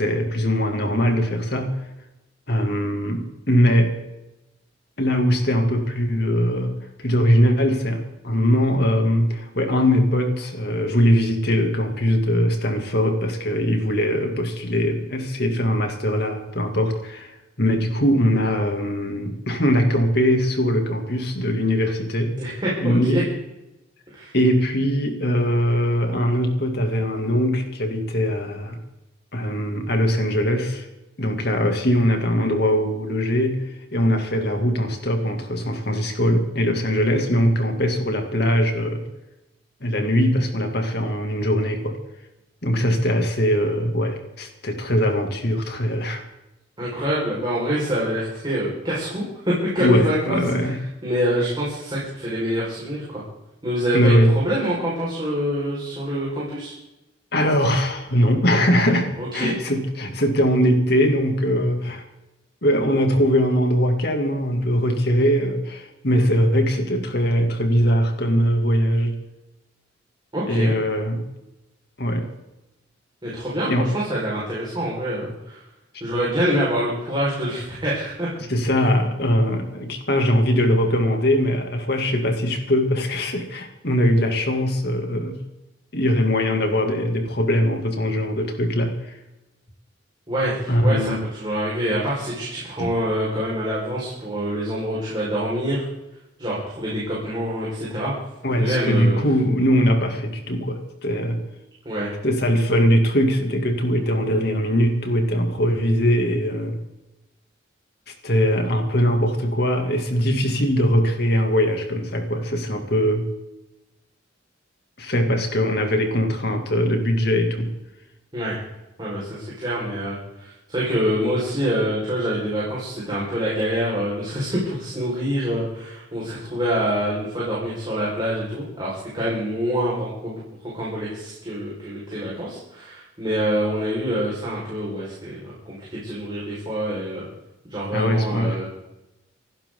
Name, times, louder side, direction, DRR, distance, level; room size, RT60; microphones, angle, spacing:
voice 1, 0.0-1.8 2.5-3.9 5.0-17.3 17.6-23.3 24.3-28.8 29.3-30.8 31.2-39.0 39.8-42.0 42.6-46.2 49.8-50.8 53.9-54.3 57.3-62.0 62.6-69.2 70.5-71.3 72.0-72.3 73.7-73.9 78.5-85.4 85.9-89.1 90.7-91.2 92.8-92.9 98.4-101.4 102.2-106.8 108.2-113.3 115.0-117.7 137.9-138.6, equal, 55° left, 3 dB, 2.8 m, -21 dB
voice 2, 22.4-23.2 24.1-24.4 46.8-50.8 51.0-53.2 53.6-56.7 59.2-59.5 70.3-70.7 73.2-75.6 76.0-78.3 90.3-95.9 96.4-98.1 98.6-99.2 101.9-102.1 118.3-118.6 119.0-130.4 130.7-137.2 137.7-138.6, equal, 25° right, -7 dB, 5.4 m, -26 dB
27.0 x 12.0 x 4.0 m, 0.95 s
head